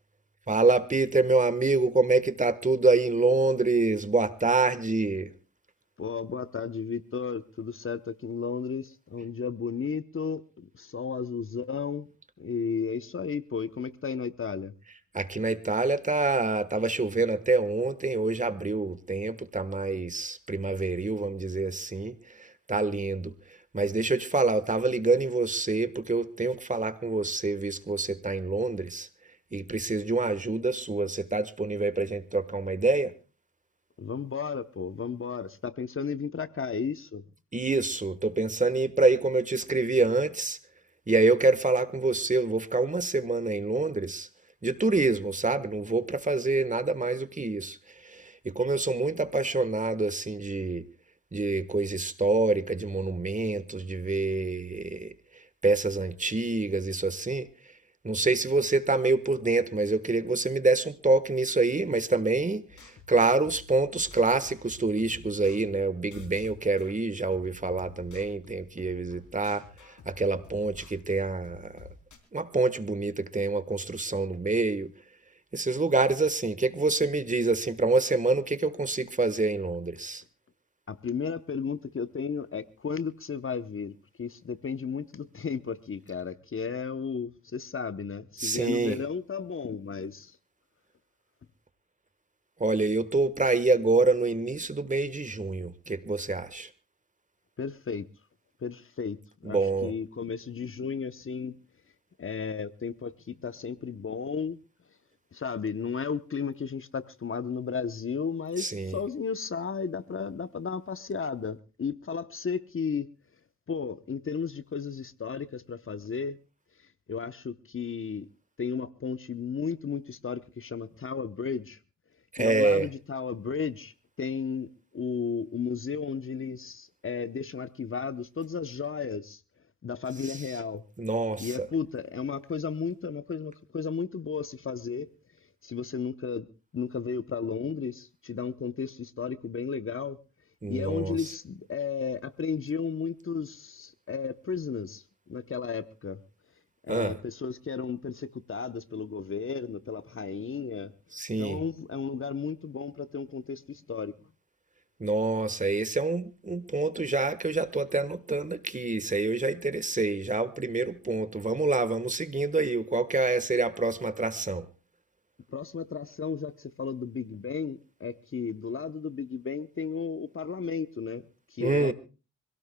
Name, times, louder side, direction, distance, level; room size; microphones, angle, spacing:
voice 1, 0.5-5.3 15.1-23.3 23.7-29.1 29.5-33.1 37.5-40.6 41.1-44.3 44.6-47.8 48.0-50.9 51.3-55.1 55.6-57.5 58.0-71.9 72.3-74.9 75.5-80.2 88.4-89.0 92.6-96.7 99.4-99.9 108.6-109.0 122.3-122.9 130.2-130.4 131.0-131.7 140.6-141.2 146.9-147.1 151.1-151.6 155.0-164.7 171.6-171.9, right 3 dB, 25° right, 1.4 m, -26 dB
voice 2, 6.0-12.1 12.4-14.7 34.0-37.2 80.9-90.4 97.6-98.1 98.6-101.5 102.2-104.6 105.3-113.1 113.7-116.4 116.8-118.3 118.6-121.8 122.4-129.4 129.8-130.8 131.4-135.1 135.6-136.5 136.7-140.2 140.7-145.0 145.3-146.2 146.8-150.9 151.4-154.1 165.5-171.2 171.5-171.9, left 6 dB, 45° left, 0.9 m, -34 dB
sound 1, 62.7-66.9 67.3-72.2, left 4 dB, 80° left, 3.8 m, -50 dB
25.5 x 17.5 x 2.2 m
cardioid pair, 75°, 29 cm